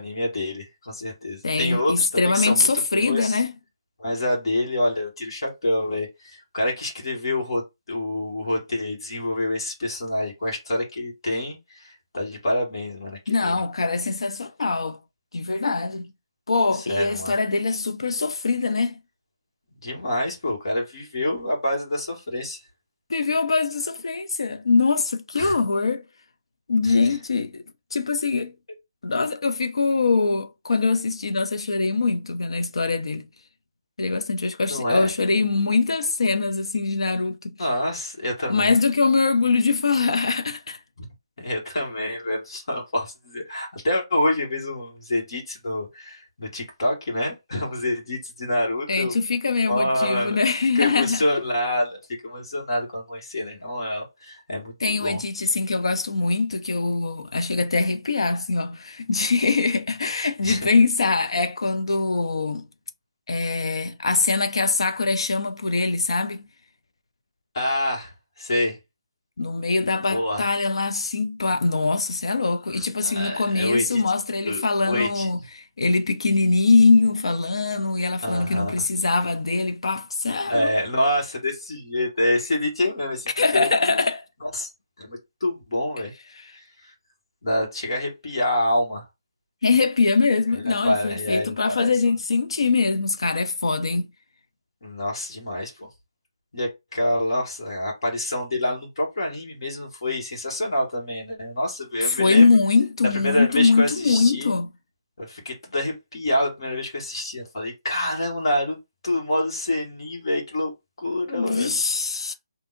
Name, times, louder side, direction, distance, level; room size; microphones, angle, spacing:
voice 1, 0.0-3.4 4.0-7.6 7.9-13.6 16.7-17.3 19.8-22.6 25.4-25.5 26.8-27.2 34.7-35.1 37.6-38.7 41.0-41.1 41.4-49.2 49.7-50.4 50.7-55.2 60.4-60.7 67.5-68.1 68.4-68.8 70.1-70.5 72.7-74.0 74.4-75.3 78.2-78.8 80.5-84.0 84.4-84.7 85.0-86.1 86.5-86.9 87.4-89.0 90.6-91.9 94.8-95.9 96.5-102.5 103.1-104.5 105.2-108.8 109.0-110.7 111.0-111.7, left 1 dB, 60° left, 1.7 m, -27 dB
voice 2, 1.4-3.5 13.3-15.0 15.3-16.1 16.5-19.0 23.1-26.0 26.7-27.6 27.9-28.5 29.0-33.3 34.0-37.5 38.5-40.8 48.9-51.2 54.8-62.6 63.3-66.4 69.4-80.7 83.4-84.2 86.4-86.5 89.6-94.1 102.0-104.7 111.3-112.3, left 4 dB, 75° left, 0.5 m, -22 dB
3.6 x 2.7 x 2.5 m
hypercardioid pair, 155°, 3 cm